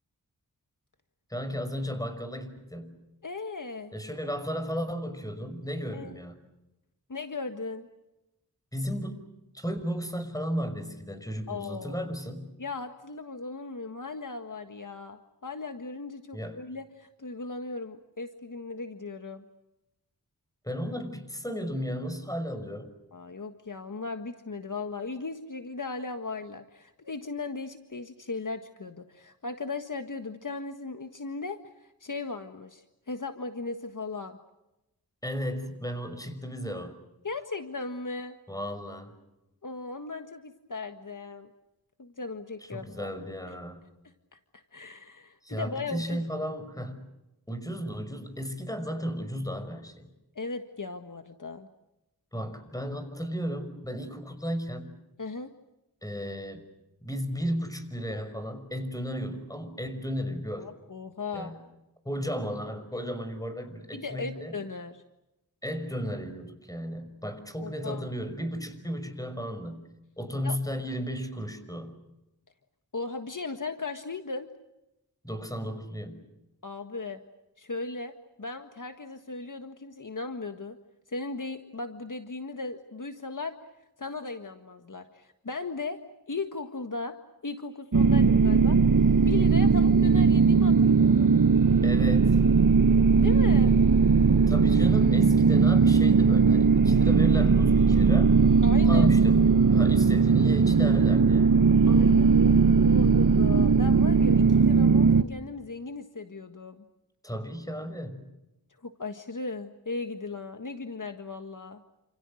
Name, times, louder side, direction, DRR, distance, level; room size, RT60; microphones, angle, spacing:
voice 1, 1.3-2.9 3.9-6.4 8.7-9.2 9.5-12.5 16.3-16.6 20.6-22.9 35.2-37.0 38.5-39.1 42.6-43.8 45.4-47.1 47.5-50.1 52.3-54.9 56.0-56.6 57.0-60.7 61.3-61.6 62.0-64.5 65.6-69.8 70.2-71.9 75.2-76.2 89.6-89.9 91.8-92.4 94.5-98.4 98.8-101.6 107.2-108.2, equal, 10° left, 9 dB, 5.8 m, -34 dB
voice 2, 3.2-3.9 5.9-6.1 7.1-7.9 11.5-12.1 12.6-19.4 23.1-34.4 37.2-38.4 39.6-41.5 42.0-43.1 44.3-46.2 50.3-51.7 55.2-55.5 60.6-61.5 63.9-65.0 67.6-68.0 70.4-70.6 72.9-74.5 76.6-77.2 77.6-78.1 78.4-80.8 81.1-83.6 84.0-86.0 86.3-87.1 87.4-88.8 89.2-91.3 93.2-93.8 98.6-99.1 101.9-106.8 108.8-111.8, left 3 dB, 55° left, 7 dB, 1.7 m, -37 dB
sound 1, 87.9-105.2, right 5 dB, 55° right, 1.3 m, -19 dB
29.5 x 27.5 x 6.5 m, 0.94 s
wide cardioid pair, 60°, 37 cm